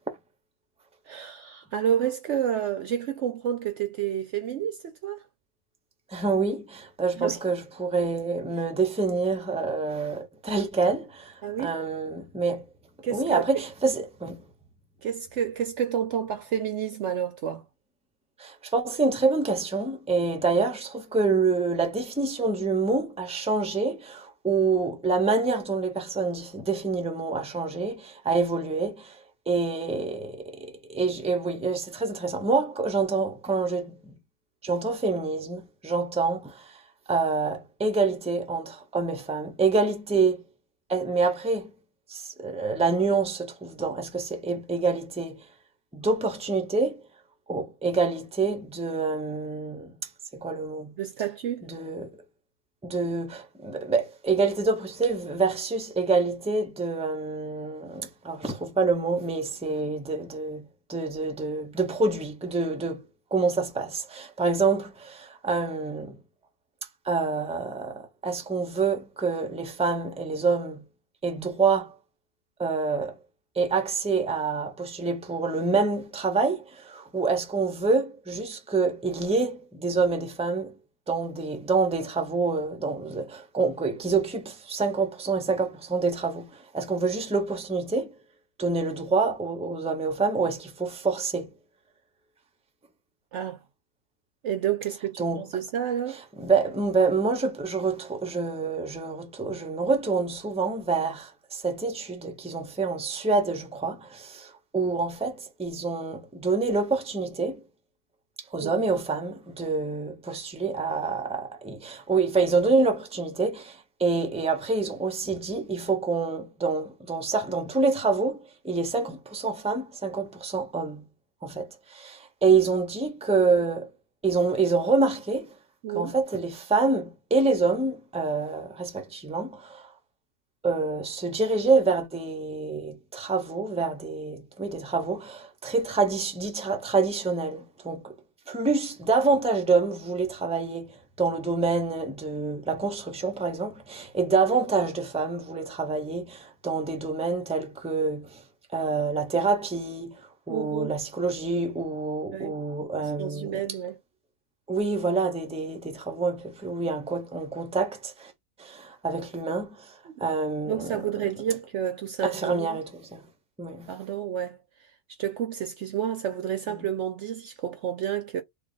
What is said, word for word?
Alors, est-ce que euh, j'ai cru comprendre que tu étais féministe, toi? Ah oui, bah, je Ah pense oui. que je pourrais me définir euh, telle quelle. Ah oui? Euh, mais Qu'est-ce oui, que après, enfin, c'est- oui. qu'est-ce que qu'est-ce que t'entends par féminisme alors, toi? Je pense que c'est une très bonne question. Et d'ailleurs, je trouve que le- la définition du mot a changé, ou la manière dont les personnes dif- définissent le mot a changé, a évolué. Et, et, j- et oui, et c'est très intéressant. Moi, quand j'entends, quand je, j'entends féminisme, j'entends euh, égalité entre hommes et femmes. Égalité, eh, mais après, c'est- la nuance se trouve dans, est-ce que c'est é- égalité d'opportunité ou égalité de, euh, c'est quoi le mot? Le statut? De, de, bah, bah, égalité d'opportunité versus égalité de, euh, alors je trouve pas le mot, mais c'est de, de, de, de, de, de produits, de, de comment ça se passe. Par exemple, euh, euh, est-ce qu'on veut que les femmes et les hommes aient droit euh, et accès à postuler pour le même travail? Ou est-ce qu'on veut juste qu'il y ait des hommes et des femmes dans des, dans des travaux, euh, dans, euh, qu'on- que- qu'ils occupent cinquante pour cent et cinquante pour cent des travaux? Est-ce qu'on veut juste l'opportunité, donner le droit aux, aux hommes et aux femmes, ou est-ce qu'il faut forcer? Ah. Et donc, qu'est-ce que tu penses Donc, de ça alors? Ben, ben, moi, je, je, retrou- je, je, retour- je me retourne souvent vers cette étude qu'ils ont fait en Suède, je crois, où en fait, ils ont donné l'opportunité aux hommes et aux femmes de postuler à... Oui, enfin, ils ont donné l'opportunité et, et après, ils ont aussi dit, il faut qu'on, dans, dans, cer- dans tous les travaux, il y ait cinquante pour cent femmes, cinquante pour cent hommes, en fait. Et ils ont dit que, ils ont, ils ont remarqué qu'en Mhm. fait, les femmes et les hommes, euh, respectivement, euh, se dirigeaient vers des travaux, vers des, oui, des travaux très tradi- dits tra- traditionnels. Donc, plus, davantage d'hommes voulaient travailler dans le domaine de la construction, par exemple, et davantage de femmes voulaient travailler dans des domaines tels que euh, la thérapie ou Mhm. la psychologie ou, Ouais. ou, euh, Sciences humaines, ouais. oui, voilà, des, des- des travaux un peu plus, oui, en, co- en contact avec l'humain, Donc, ça euh, voudrait dire que tout infirmière simplement, et tout ça. Oui. pardon, ouais, je te coupe, excuse-moi, ça voudrait simplement dire, si je comprends bien, que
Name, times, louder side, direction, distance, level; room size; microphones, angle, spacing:
voice 1, 1.1-5.2 7.2-7.4 11.4-11.8 13.0-13.4 15.0-17.6 51.0-51.7 93.3-93.6 94.4-96.2 108.6-108.7 125.8-126.1 150.5-150.9 152.3-152.6 153.0-154.0 160.1-160.2 160.7-162.8 163.9-164.6 165.2-168.4, right 9 dB, 65° right, 0.7 m, -30 dB
voice 2, 6.1-12.6 13.1-14.4 18.4-29.2 29.5-34.0 34.6-36.8 37.1-40.4 40.9-41.7 42.1-45.5 45.9-47.0 47.5-50.0 50.3-50.9 51.7-52.1 52.8-63.0 63.3-66.2 67.0-70.8 71.2-71.9 72.6-73.2 73.5-80.8 81.1-88.1 88.6-91.5 95.2-95.4 96.1-107.6 108.5-121.1 121.4-123.9 124.2-125.5 125.9-129.9 130.6-138.1 138.5-148.4 148.7-153.6 154.7-158.3 158.6-161.0 162.2-163.2 163.6-163.9 166.7-166.8, right 4 dB, 10° right, 0.3 m, -27 dB
3.2 x 2.3 x 3.9 m
omnidirectional pair, 1.6 m